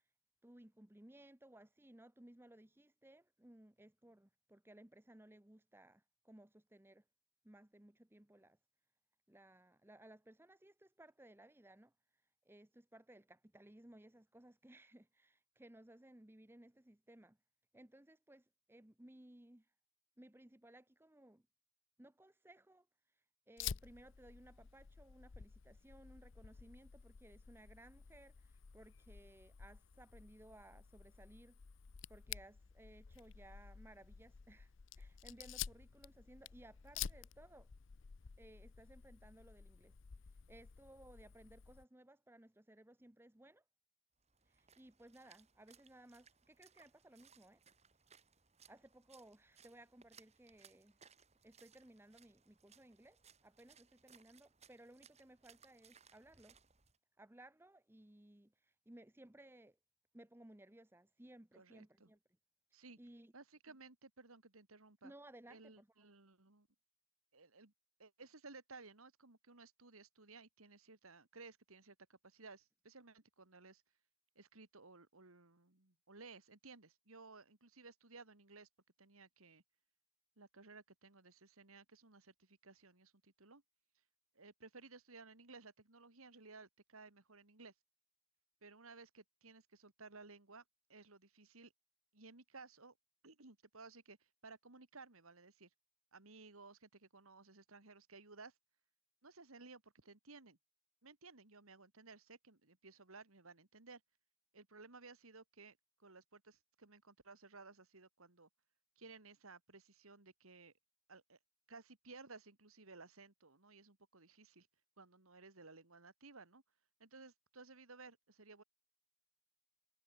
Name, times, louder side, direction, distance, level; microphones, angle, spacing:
voice 1, 0.4-7.0 7.4-8.6 9.3-11.9 12.4-17.4 17.7-19.7 20.2-21.4 22.0-22.9 23.5-31.6 32.1-37.7 38.4-39.9 40.5-43.6 44.5-47.6 48.7-51.0 51.4-56.6 57.2-59.8 60.1-62.2 63.0-63.3 65.0-65.9, right 1 dB, 10° right, 0.8 m, -61 dB
Fire, 23.6-41.8, left 9 dB, 60° left, 0.6 m, -51 dB
Splash splatter, 44.2-57.0, right 7 dB, 30° right, 5.3 m, -67 dB
voice 2, 61.5-62.1 62.7-63.0 63.3-65.1 65.5-66.7 67.3-67.7 68.0-73.8 74.4-78.7 79.0-79.6 80.4-83.6 84.3-87.7 88.6-90.6 90.9-91.7 92.1-93.0 93.2-95.7 96.1-98.5 99.2-100.6 101.0-104.0 104.5-108.5 109.0-110.7 111.1-111.4 111.7-114.7 115.0-116.6 117.0-118.6, right 3 dB, 85° right, 2.6 m, -58 dB
head